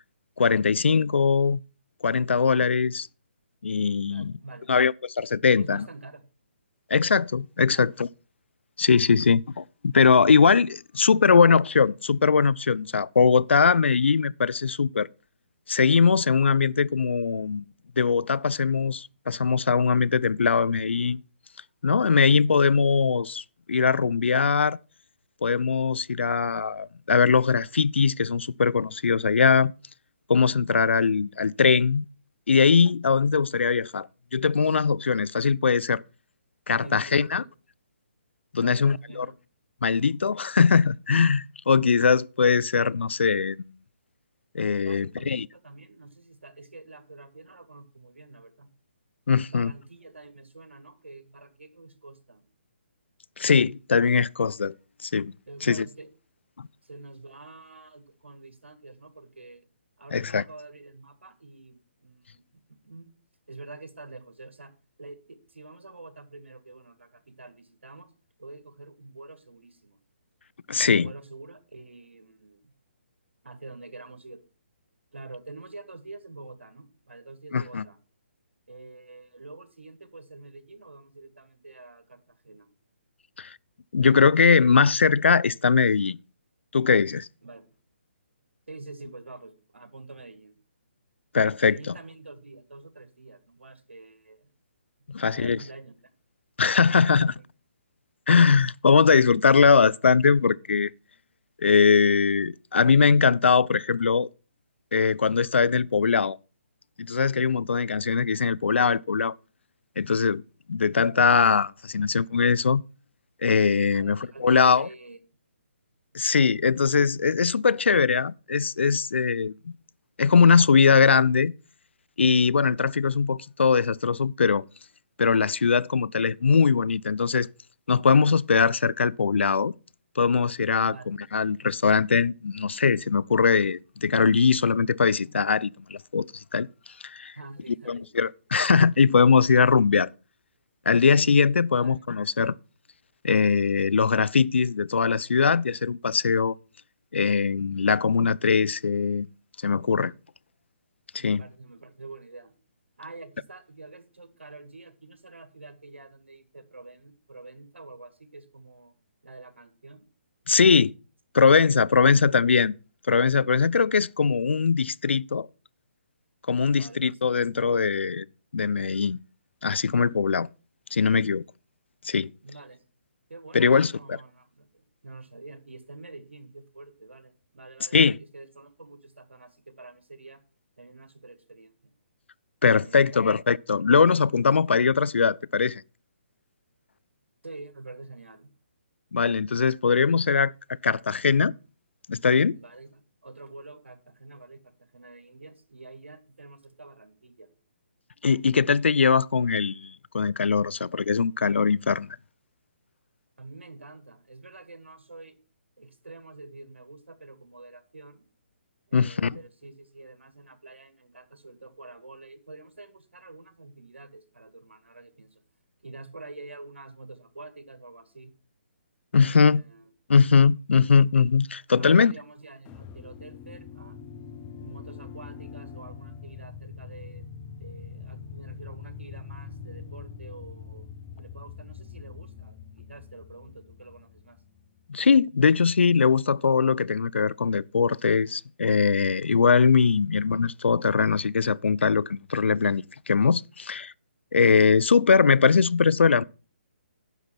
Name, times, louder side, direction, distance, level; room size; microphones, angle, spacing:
voice 1, 0.4-1.6 2.0-3.1 3.6-4.3 4.7-5.8 6.9-8.1 8.8-15.1 15.7-17.6 18.0-21.2 21.8-23.4 23.7-24.8 25.4-29.7 30.3-32.1 32.5-34.1 34.3-36.0 36.7-37.4 38.5-39.3 39.8-43.6 44.5-45.5 49.3-49.7 53.4-54.7 55.0-55.3 55.6-55.8 56.6-56.7 60.1-60.4 70.7-71.1 77.5-77.8 83.4-83.5 83.9-86.2 86.7-87.3 91.3-91.8 95.1-95.6 96.6-97.3 98.3-100.9 101.6-104.3 104.9-106.4 107.0-109.3 110.0-110.4 110.7-112.8 113.4-114.9 116.1-119.7 120.2-121.5 122.2-124.6 125.2-127.5 127.9-129.7 130.2-136.7 137.0-137.3 137.9-140.1 140.9-142.5 143.2-146.5 147.1-149.3 149.6-150.1 151.2-151.4 160.5-160.9 161.3-162.8 163.1-165.5 166.5-168.3 168.5-169.2 169.6-170.5 170.9-171.4 172.0-172.3 173.5-174.2 177.9-178.2 182.6-185.8 189.1-190.5 190.8-191.5 192.1-192.6 198.2-202.1 208.9-209.4 219.1-219.6 220.1-222.1 234.9-243.9 244.3-246.2, left 5 dB, 75° left, 0.4 m, -21 dB
voice 2, 4.1-4.7 5.4-6.2 7.7-7.9 36.8-37.5 38.6-39.4 41.7-41.8 44.8-48.7 49.5-52.4 55.5-56.1 56.8-59.7 60.0-63.1 63.5-64.7 65.0-68.1 68.4-70.0 70.9-72.7 73.4-74.4 75.1-78.0 78.7-82.7 87.4-87.6 88.7-90.6 91.6-94.5 95.1-95.9 97.0-97.4 113.9-115.2 116.1-116.3 130.8-131.3 137.3-138.1 141.7-141.9 151.2-152.5 153.0-158.9 159.2-160.1 160.6-160.8 166.7-167.4 172.4-172.8 173.3-180.4 180.8-181.9 182.8-183.4 187.4-188.5 192.5-197.5 203.4-205.4 205.8-208.3 208.9-215.4 215.8-218.3 219.4-219.9 221.5-224.0 224.5-227.3 227.6-230.9 231.2-234.4, right 3 dB, 85° right, 1.9 m, -46 dB
sound 1, 222.6-234.9, left 6 dB, 20° left, 0.8 m, -43 dB
10.5 x 5.8 x 5.9 m
figure-of-eight pair, 145°, 6 cm